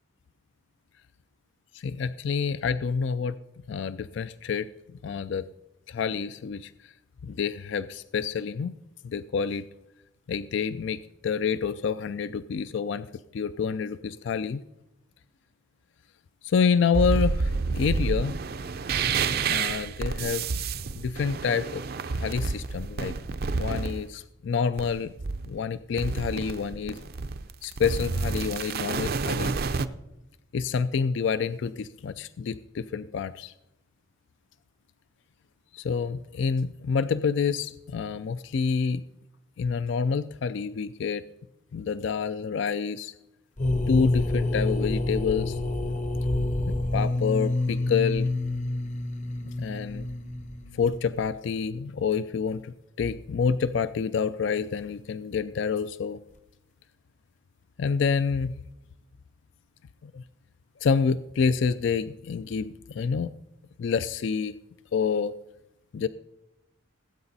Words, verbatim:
See, actually, I don't know about uh, different state uh, the thalis which they have special. You know, they call it like they make the rate also of hundred rupees or one fifty or two hundred rupees thali. So in our area, uh, they have different type of thali system. Like one is normal, one is plain thali, one is special thali, one is non-veg thali. It's something divided into this much di- different parts. So in Madhya Pradesh, uh, mostly in a normal thali we get the dal, rice, two different type of vegetables, papad, pickle, and four chapati. Or if you want to take more chapati without rice, then you can get that also. And then some places they give you know lassi or just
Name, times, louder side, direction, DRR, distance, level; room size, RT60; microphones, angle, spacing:
voice 1, 1.7-3.3 3.7-4.7 5.0-5.4 5.9-6.9 7.2-8.8 9.0-9.6 10.3-13.1 13.3-14.6 16.4-18.3 19.1-19.2 19.4-20.4 21.0-21.8 22.2-23.1 23.6-25.1 25.5-27.0 27.6-29.6 30.5-33.5 35.7-39.0 39.6-41.2 41.7-43.1 43.9-45.6 46.7-48.3 49.6-50.1 50.8-56.2 57.8-58.6 60.0-60.2 60.8-63.3 63.8-64.5 64.9-65.3 65.9-66.1, left 6 dB, 60° left, 14 dB, 0.3 m, -28 dB
sound 1, 16.9-24.0 24.8-25.6 26.0-29.9, right 4 dB, 45° right, 0.5 m, -29 dB
sound 2, 43.6-51.3, left 2 dB, 35° left, 0.8 m, -28 dB
18.5 x 8.7 x 4.1 m, 0.90 s
head